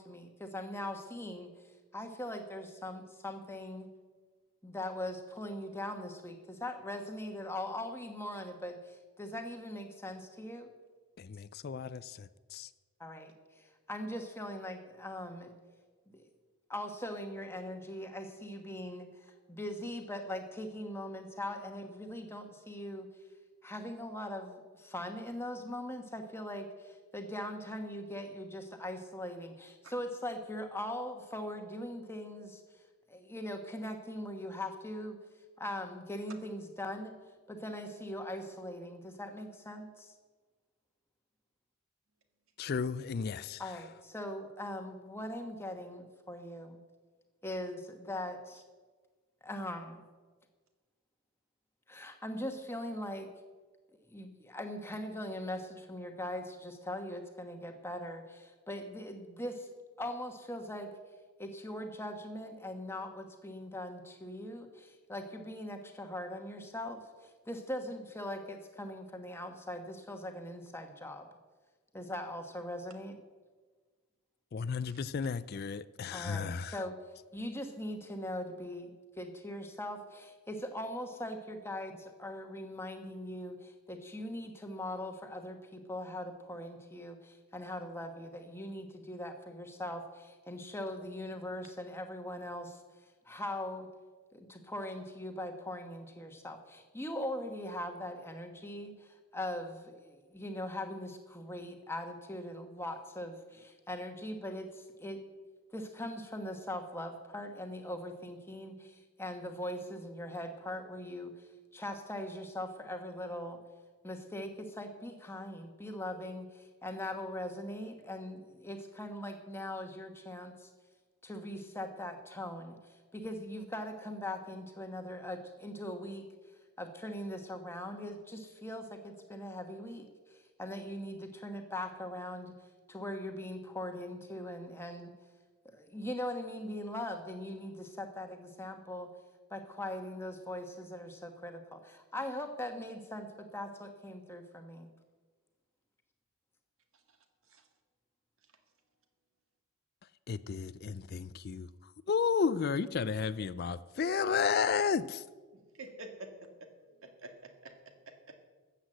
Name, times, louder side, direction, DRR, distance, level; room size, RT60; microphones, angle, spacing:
voice 1, 0.0-3.9 4.6-10.7 13.0-15.5 16.1-16.3 16.7-23.1 23.6-32.6 33.1-35.2 35.6-37.2 37.5-40.1 43.6-46.8 47.4-48.6 49.4-50.0 51.9-53.3 54.1-59.7 60.0-60.9 61.4-71.3 71.9-73.2 76.1-77.0 77.3-92.8 93.2-93.9 94.3-105.2 105.7-113.6 114.0-120.7 121.2-126.2 126.8-135.1 135.7-139.1 139.5-144.9, left 1 dB, 10° left, 5 dB, 1.2 m, -41 dB
voice 2, 11.2-12.7 42.6-43.6 74.5-76.7 150.3-151.7 152.1-155.2, left 6 dB, 45° left, 16 dB, 0.3 m, -32 dB
voice 3, 74.9-75.3 146.9-147.2 147.4-147.7 155.5-156.3 156.6-158.3, right 2 dB, 65° right, 5 dB, 1.8 m, -50 dB
14.0 x 8.3 x 7.6 m, 1.4 s
head